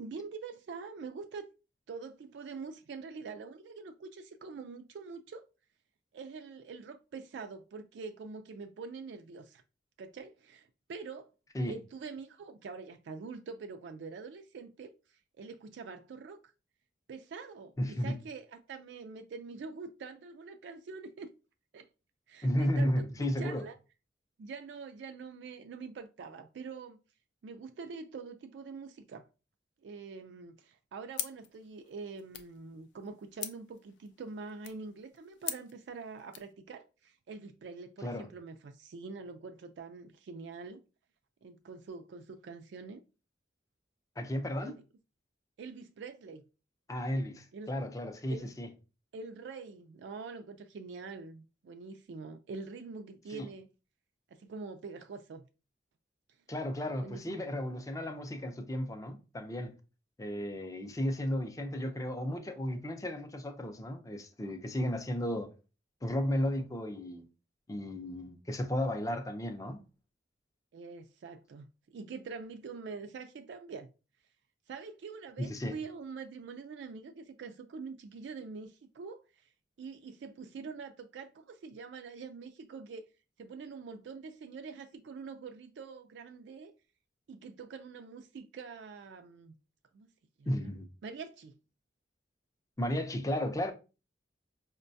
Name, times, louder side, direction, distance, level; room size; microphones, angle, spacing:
voice 1, 0.0-1.5 1.9-5.4 6.1-9.6 10.0-11.3 11.6-16.4 17.1-21.3 21.7-21.9 22.3-23.8 24.4-27.0 27.4-29.3 29.8-40.8 41.4-43.0 44.6-44.8 45.6-46.4 47.5-47.8 48.3-48.5 49.1-53.7 54.3-55.5 56.9-57.4 64.8-64.9 70.7-73.9 74.7-79.5 79.8-83.0 83.4-86.7 87.3-89.5 89.9-90.1 90.4-90.7 91.0-91.5, right 4 dB, 70° right, 0.3 m, -45 dB
voice 2, 17.8-18.2 22.4-23.7 38.0-38.3 44.2-44.8 46.9-48.7 53.3-53.5 56.5-59.7 60.2-65.5 66.0-67.2 67.7-69.8 75.4-75.8 90.5-90.9 92.8-93.7, equal, 20° left, 0.4 m, -34 dB
sound 1, 31.1-36.5, left 10 dB, 80° left, 0.4 m, -44 dB
5.2 x 2.2 x 2.6 m
head